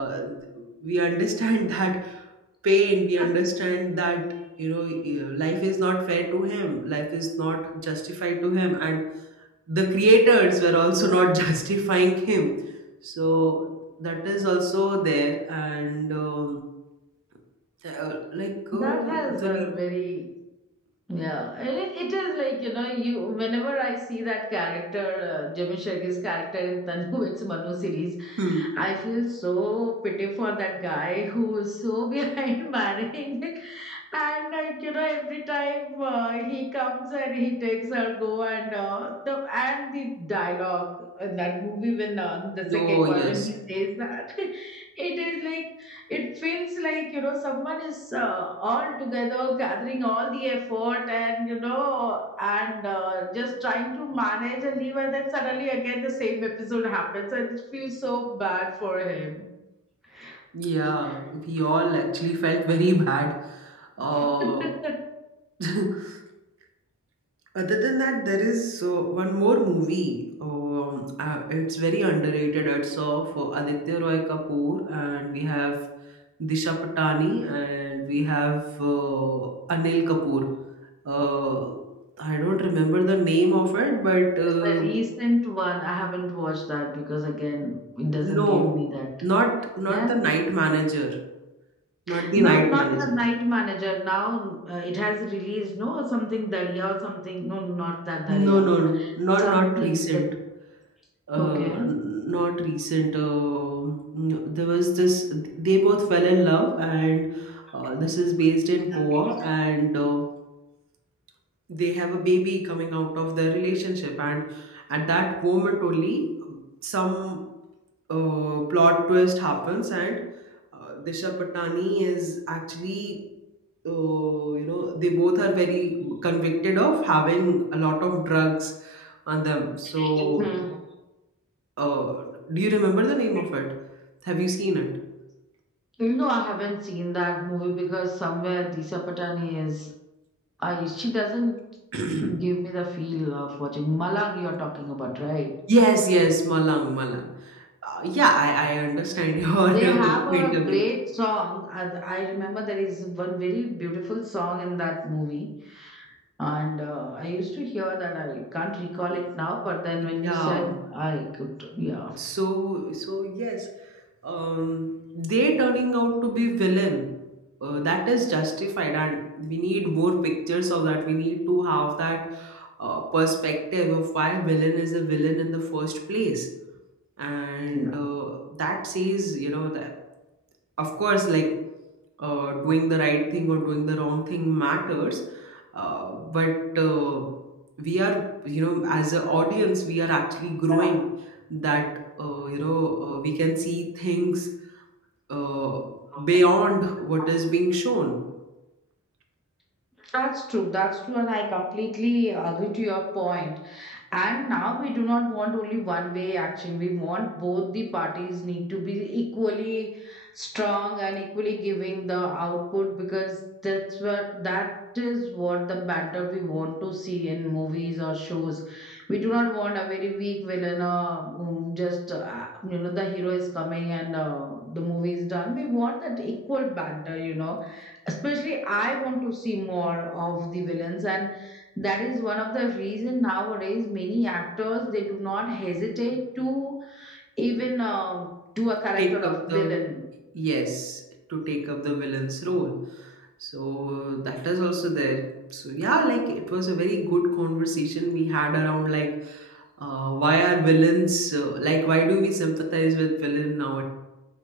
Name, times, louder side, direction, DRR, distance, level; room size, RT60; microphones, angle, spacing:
voice 1, 0.0-2.2 2.6-4.3 4.6-9.0 9.7-12.5 13.0-13.7 14.0-16.6 17.8-19.7 28.4-28.7 42.6-43.5 60.5-64.6 65.6-66.2 67.5-75.8 76.4-80.5 81.0-81.8 82.2-85.0 88.2-88.8 89.2-91.2 92.1-93.1 98.3-100.3 101.3-110.2 111.7-117.4 118.1-120.2 120.7-123.2 123.8-130.4 131.8-133.7 134.2-134.9 141.9-142.3 145.7-150.8 160.2-160.7 162.2-163.7 164.2-167.1 167.6-176.5 177.2-179.9 180.8-181.5 182.2-187.3 187.8-191.0 191.5-191.9 192.2-194.5 195.3-195.8 196.2-198.2 239.0-239.7 240.3-241.0 241.3-243.1 243.4-253.8, right 2 dB, 65° right, 4 dB, 0.5 m, -24 dB
voice 2, 18.7-20.3 21.1-59.5 60.1-60.4 64.0-64.1 64.4-65.0 84.6-89.1 89.9-90.2 92.1-98.6 99.0-99.1 99.4-100.3 101.4-102.0 108.9-109.3 130.0-130.8 136.0-139.9 140.6-141.6 142.2-145.5 149.7-156.1 156.4-162.2 177.7-178.0 190.7-191.0 193.0-193.2 196.1-196.2 200.0-238.3 238.6-240.0, equal, ahead, -3 dB, 0.5 m, -28 dB
3.3 x 2.0 x 3.3 m, 1.0 s
head